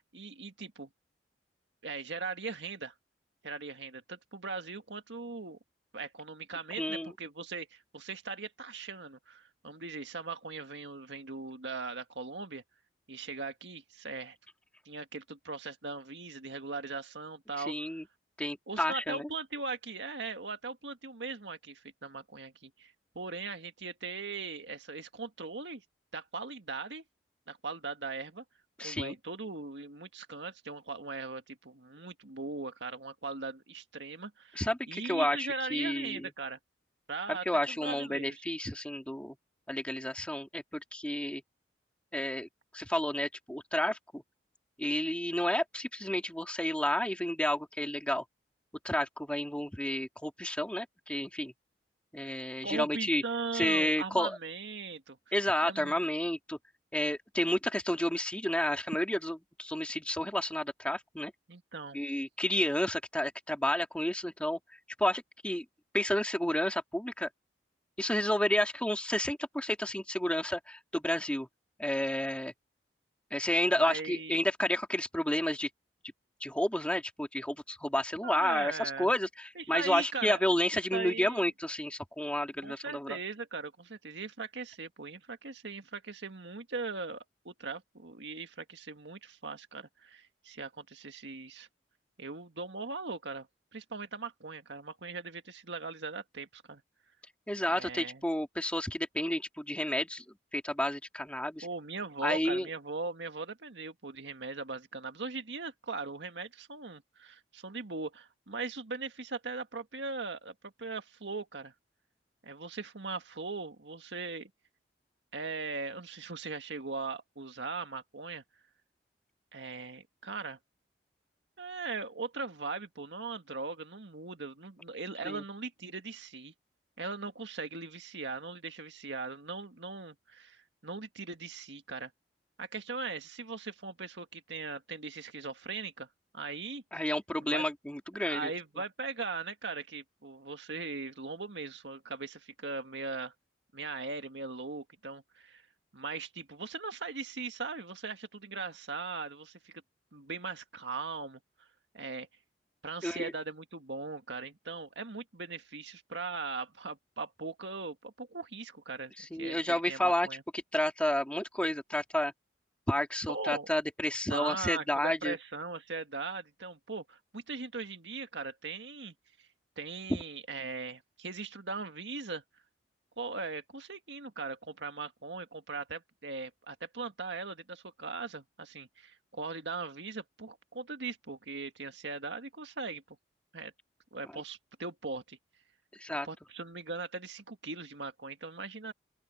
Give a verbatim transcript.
E, e, tipo, é, geraria renda. Geraria renda tanto para o Brasil quanto economicamente, né? Sim, Porque você, você estaria taxando. Vamos dizer, se a maconha vem, vem do, da, da Colômbia e chegar aqui, certo? Tinha aquele todo processo da Anvisa, de regularização e tal. sim, tem Ou se não, taxa, até o né? plantio aqui, é, é, ou até o plantio mesmo aqui, feito da maconha aqui. Porém, a gente ia ter essa, esse controle da qualidade, da qualidade da erva, como é Sim, em todo, em muitos cantos, tem uma, qua- uma erva, tipo, muito boa, cara, uma qualidade extrema, sabe o que que eu e isso acho geraria renda, que, cara, sabe pra, o que eu até pros acho um brasileiros. benefício, assim, do, da legalização? É porque, é, você falou, né, tipo, o tráfico, ele não é simplesmente você ir lá e vender algo que é ilegal. O tráfico vai envolver corrupção, né? Porque, enfim, é, geralmente Corrupção, você. co- armamento, é, Exato, mu- armamento. É, tem muita questão de homicídio, né? Acho que a maioria dos, dos homicídios são relacionados a tráfico, né? então, E criança que, tá, que trabalha com isso. Então, tipo, eu acho que pensando em segurança pública, isso resolveria, acho que uns sessenta por cento assim, de segurança do Brasil. É, é, você ainda, eu acho que mas, ainda ficaria com aqueles problemas de, de, de roubos, né? Tipo, de roubos, roubar celular, essas é, coisas. isso Mas eu aí, acho que a cara, violência isso diminuiria aí. muito, assim, só com a Com legalização da droga. certeza, cara, com certeza. Ia enfraquecer, pô, ia enfraquecer, ia enfraquecer muito eh, o tráfico, ia enfraquecer muito fácil, cara, se acontecesse isso. Eu dou o maior valor, cara, principalmente a maconha, cara. A maconha já devia ter sido legalizada há tempos, cara. Exato, tem, É, tipo, pessoas que dependem, tipo, de remédios feitos à base de cannabis. pô, minha avó, cara, Aí, minha avó, minha avó dependeu, pô, de remédios à base de cannabis. Hoje em dia, claro, os remédios são, são de boa, mas os benefícios até da própria, da própria flor, cara. É você fumar a flor, você É, eu não sei se você já chegou a usar a maconha. É, cara, é outra vibe, pô. Não é uma droga, não muda. não- ele- ela sim, não lhe tira de si. Ela não consegue lhe viciar, não lhe deixa viciado. Não, não, não lhe tira de si, cara. A questão é essa. Se você for uma pessoa que tenha tendência esquizofrênica, aí aí é um vai, problema muito grande, aí tipo, vai pegar, né, cara? Que pô, você lomba mesmo. Sua cabeça fica meia, meia aérea, meia louca. Então. Mas, tipo, você não sai de si, sabe? Você acha tudo engraçado, você fica bem mais calmo. É, pra eu- ansiedade é muito bom, cara. Então, é muito benefícios pra, pra, pra pouca, pra pouco risco, cara, que, sim, é, eu já que ouvi tem a falar, maconha. tipo, que trata muita coisa, trata Parkinson, Pô, trata depressão, baixa, ansiedade, depressão, ansiedade. Então, pô, muita gente hoje em dia, cara, tem, tem é, registro da Anvisa co- é, conseguindo, cara, comprar maconha, comprar até, é, até plantar ela dentro da sua casa, assim, corre da Anvisa por conta disso, porque tem ansiedade e consegue, pô. É, é, posso ter o porte. O porte, exato. se eu não me engano, até de cinco quilos de maconha, então imagina.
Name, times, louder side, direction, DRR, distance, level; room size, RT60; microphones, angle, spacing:
voice 1, 0.1-0.9 1.8-2.9 3.4-5.6 5.9-12.6 13.1-14.4 14.8-18.0 18.7-25.8 26.1-27.0 27.5-28.4 28.8-36.6 37.1-38.4 52.2-52.4 52.6-55.2 55.6-56.0 61.5-62.0 73.7-74.4 78.2-79.1 79.5-80.4 80.9-81.5 82.6-91.7 92.2-93.5 93.7-96.8 97.7-98.2 101.6-111.7 112.4-114.5 115.3-118.4 119.5-120.6 121.6-126.5 127.0-132.1 132.6-136.1 136.3-136.8 137.5-137.6 138.1-143.3 143.7-145.6 145.9-149.8 150.1-151.4 151.9-152.3 152.8-159.1 159.4-160.4 163.3-163.7 164.3-169.1 169.8-172.4 173.2-183.0 183.5-183.7 184.1-185.4 186.2-188.9, right 4 dB, 85° right, 1.8 m, -39 dB
voice 2, 6.8-7.1 17.7-18.0 18.4-19.3 28.8-29.1 34.6-36.3 37.3-39.4 39.7-41.4 42.1-42.5 42.7-44.2 44.8-48.2 48.8-51.5 52.1-53.2 53.5-54.4 55.3-56.6 56.9-61.3 61.9-64.6 65.0-65.6 65.9-67.3 68.0-71.5 71.8-72.5 73.3-75.7 76.4-83.2 97.5-100.2 100.5-101.7 102.2-102.7 125.2-125.4 136.9-138.5 153.0-153.3 159.2-160.3 160.5-162.3 162.9-165.4 170.1-170.2 186.0-186.3, left 1 dB, 5° left, 2.4 m, -31 dB
open air
head